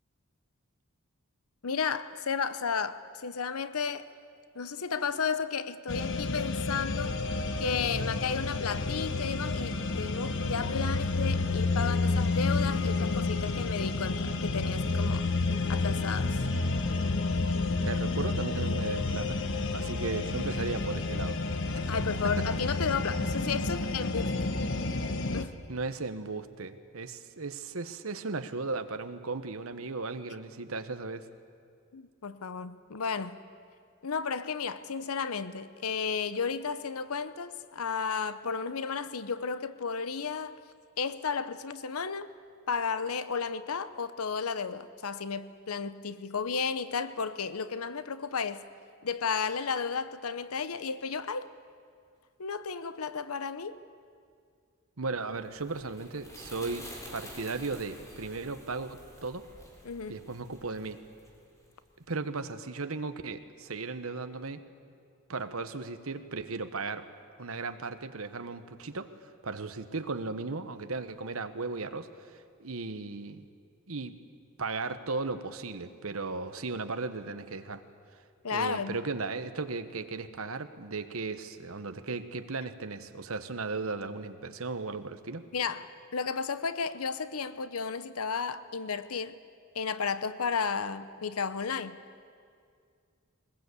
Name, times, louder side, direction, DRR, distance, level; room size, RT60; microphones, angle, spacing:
voice 1, 1.6-4.1 4.5-7.1 7.6-15.3 15.7-16.4 21.9-24.5 25.3-25.6 31.9-33.4 34.0-40.6 41.0-42.3 42.7-48.6 49.0-51.5 52.4-53.8 59.8-60.2 78.4-79.0 85.5-89.3 89.7-92.0, left 5 dB, 85° left, 14 dB, 0.8 m, -33 dB
sound 1, 5.9-25.4, left 3 dB, 60° left, 1.1 m, -30 dB
voice 2, 17.8-19.4 19.7-21.4 21.7-21.9 22.2-22.4 25.7-31.3 55.0-59.5 60.1-61.0 62.1-64.6 65.3-67.1 67.4-69.1 69.4-73.5 73.9-74.2 74.6-77.8 78.5-85.4, right 3 dB, 75° right, 10 dB, 1.2 m, -36 dB
sound 2, 55.3-61.9, equal, 15° left, 3.5 m, -49 dB
21.5 x 20.5 x 8.4 m, 2.2 s
head